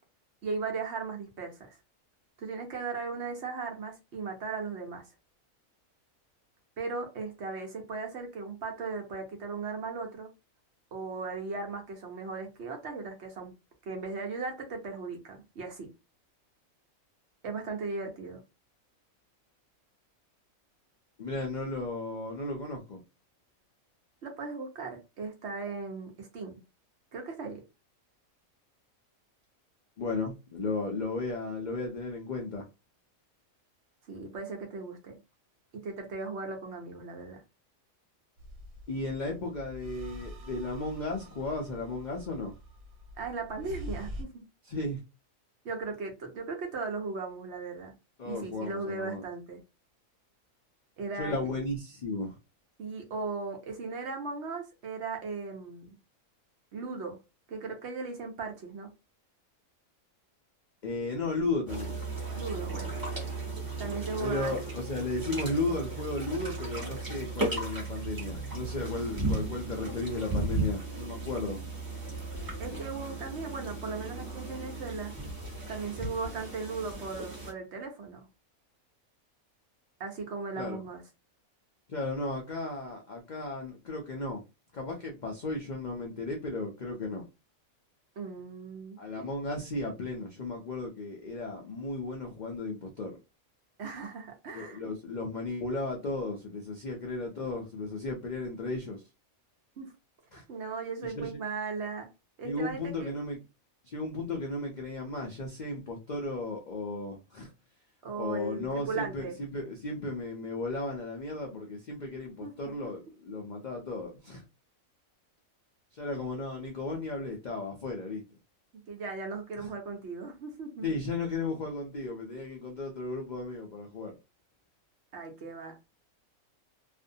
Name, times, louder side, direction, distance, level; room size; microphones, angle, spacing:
voice 1, 0.4-1.8 2.4-5.0 6.8-10.3 10.9-13.5 13.9-15.9 17.4-18.4 24.2-26.6 27.1-27.6 34.1-35.2 35.7-37.4 43.2-44.4 45.6-47.9 48.2-49.6 51.0-51.4 52.8-55.9 56.7-57.2 57.5-58.9 62.3-63.0 63.8-64.5 72.6-75.1 75.7-78.3 80.0-81.0 88.2-89.3 93.8-94.8 99.8-99.9 100.5-102.1 102.4-103.1 108.0-109.4 112.1-112.9 118.9-120.9 125.1-125.8, right 4 dB, 60° right, 0.9 m, -37 dB
voice 2, 21.2-23.0 30.0-32.7 38.9-42.5 44.6-45.0 48.2-49.2 51.2-52.4 60.8-62.0 64.2-71.6 80.6-80.8 81.9-84.4 84.7-87.2 89.0-93.2 94.5-99.0 100.3-100.4 101.0-101.3 102.4-103.4 103.8-107.5 108.2-114.4 115.9-118.2 119.6-119.7 120.8-124.1, left 2 dB, 65° left, 0.4 m, -35 dB
sound 1, 38.4-44.2, equal, 80° right, 1.2 m, -45 dB
sound 2, 61.7-77.5, right 2 dB, 20° right, 0.8 m, -36 dB
2.5 x 2.1 x 2.6 m
omnidirectional pair, 1.5 m